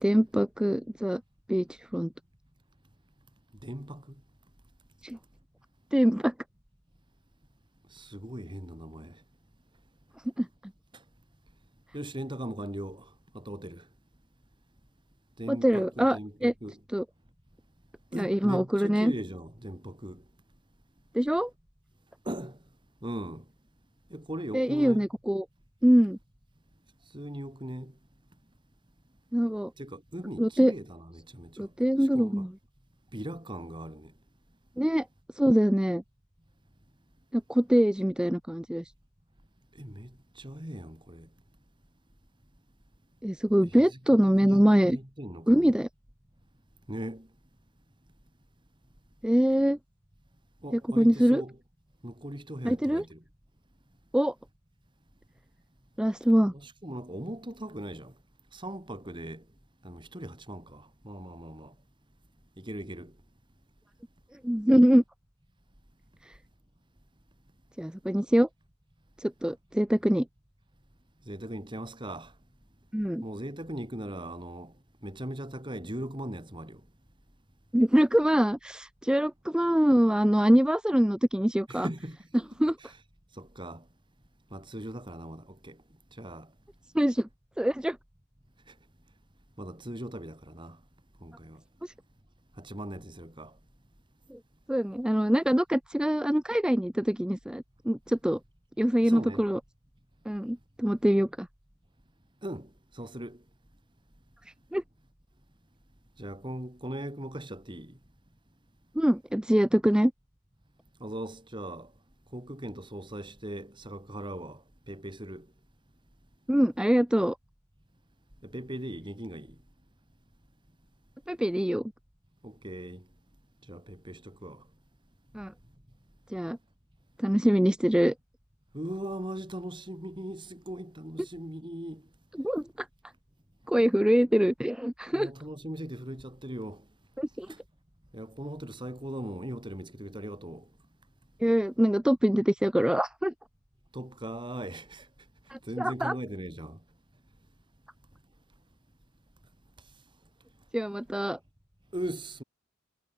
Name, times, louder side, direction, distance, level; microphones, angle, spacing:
voice 1, 0.0-1.2 1.5-2.1 5.0-5.2 5.9-6.3 10.4-10.5 15.5-16.5 16.9-17.0 18.1-19.1 21.1-21.5 24.5-25.5 25.8-26.2 29.3-29.7 30.4-30.7 31.6-32.5 34.8-35.1 35.3-36.0 37.3-38.9 43.2-45.0 45.5-45.9 49.2-49.8 50.7-51.4 52.6-53.1 54.1-54.3 56.0-56.5 64.4-65.0 66.2-66.4 67.8-68.5 69.2-70.3 72.9-73.2 77.7-81.9 82.6-82.7 86.9-87.3 87.6-88.0 91.8-91.9 94.3-94.4 94.7-98.4 98.8-99.6 100.3-101.5 104.5-104.8 109.0-110.1 116.5-117.4 121.3-121.9 125.3-125.5 126.3-126.6 127.2-128.1 132.4-132.9 133.7-135.3 137.2-137.5 141.4-143.3 145.5-146.2 150.7-151.4, equal, 5° right, 0.5 m, -24 dB
voice 2, 3.6-4.2 7.9-9.2 10.9-11.0 11.9-13.9 15.4-16.8 18.1-20.2 22.3-22.6 23.0-23.5 24.1-25.1 27.1-27.9 29.8-31.7 32.0-32.5 33.1-34.1 39.8-41.3 43.6-44.0 44.4-45.7 46.9-47.3 50.6-51.6 52.0-53.2 56.5-58.1 58.5-59.4 59.8-61.7 62.6-63.1 71.3-72.3 73.2-74.7 75.0-76.8 81.7-82.4 82.8-83.0 83.3-83.8 84.5-85.8 86.2-86.5 88.7-88.8 89.6-90.8 91.2-91.6 92.6-93.5 99.0-99.4 102.4-103.4 106.2-108.0 111.0-111.9 112.3-115.5 118.4-119.6 122.4-123.0 123.7-124.6 128.7-132.0 135.1-136.8 137.5-137.6 138.1-140.7 143.9-145.1 145.6-146.8 151.9-152.4, right 1 dB, 25° right, 3.5 m, -39 dB
head